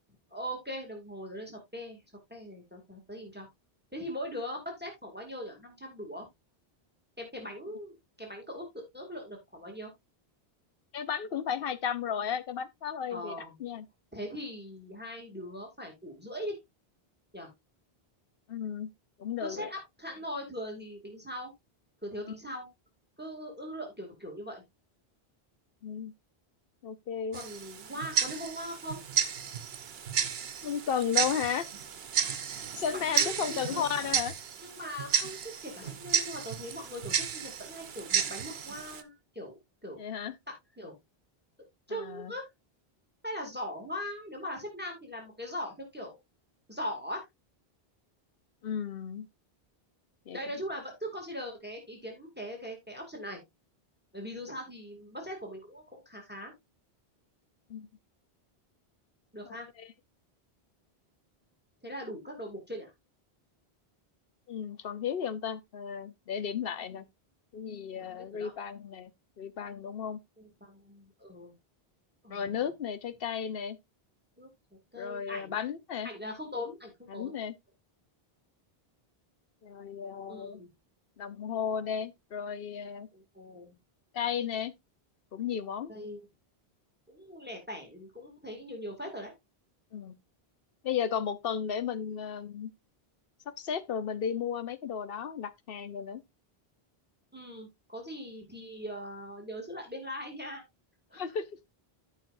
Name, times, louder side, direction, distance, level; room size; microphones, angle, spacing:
voice 1, 0.3-2.0 2.3-3.5 3.9-6.3 7.2-9.9 13.1-13.5 14.1-16.6 17.3-17.5 19.4-21.5 22.0-22.7 23.2-24.6 27.3-29.0 32.9-33.9 34.6-40.0 40.5-40.9 41.9-42.5 43.2-46.2 46.7-47.2 50.3-53.4 54.1-56.5 59.3-59.7 61.8-62.9 67.9-68.5 70.4-71.5 72.2-72.6 74.4-74.5 74.9-75.6 76.0-77.4 80.3-80.7 83.1-83.8 85.9-86.2 87.1-89.3 97.3-100.6 101.1-101.3, equal, 10° right, 2.4 m, -40 dB
voice 2, 10.9-13.8 18.5-18.9 19.2-19.7 25.8-26.1 26.8-27.4 30.6-31.6 32.8-34.3 40.0-40.4 41.9-42.3 48.6-49.3 50.3-50.4 57.7-57.9 59.4-59.9 64.5-67.1 67.5-69.1 69.4-70.2 72.3-73.8 75.0-76.1 77.1-77.5 79.6-80.6 81.2-83.1 84.1-84.7 85.3-85.9 89.9-90.2 90.8-92.7 93.5-96.2 101.1-101.5, left 8 dB, 65° left, 1.0 m, -34 dB
Tick-tock, 27.3-39.0, right 7 dB, 75° right, 1.1 m, -33 dB
13.5 x 5.5 x 2.6 m
omnidirectional pair, 1.0 m